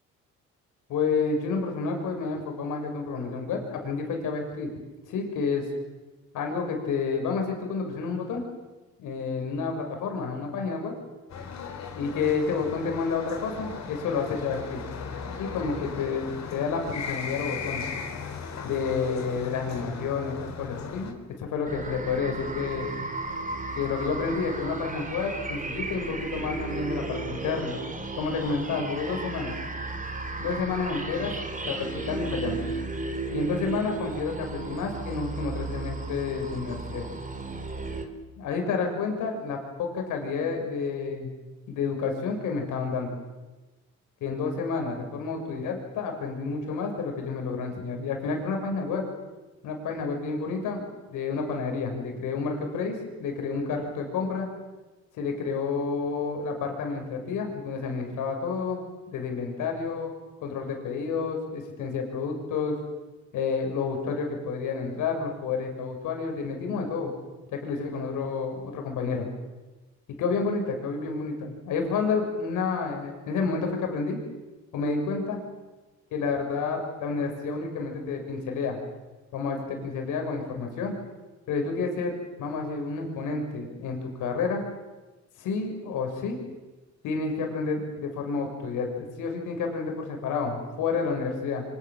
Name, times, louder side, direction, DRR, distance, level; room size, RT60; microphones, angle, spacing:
voice 1, 0.9-4.7 5.1-5.7 6.3-8.4 9.0-10.9 11.9-14.8 15.4-17.9 18.6-22.9 23.8-27.8 28.2-29.5 30.4-31.3 31.7-32.6 33.3-37.0 38.4-41.3 41.7-43.1 44.2-49.1 49.6-52.9 53.2-54.5 55.1-60.1 60.4-62.8 63.3-67.1 67.5-69.3 70.2-74.2 74.7-75.4 76.1-78.8 79.3-80.9 81.5-84.6 85.4-86.4 87.0-91.6, left 4 dB, 90° left, 2 dB, 6.4 m, -30 dB
sound 1, 11.3-21.1, left 6 dB, 65° left, 4.3 m, -37 dB
sound 2, 21.7-38.0, right 3 dB, 25° right, 3.7 m, -34 dB
28.5 x 25.5 x 7.5 m, 1.2 s
cardioid pair, 90°, 30 cm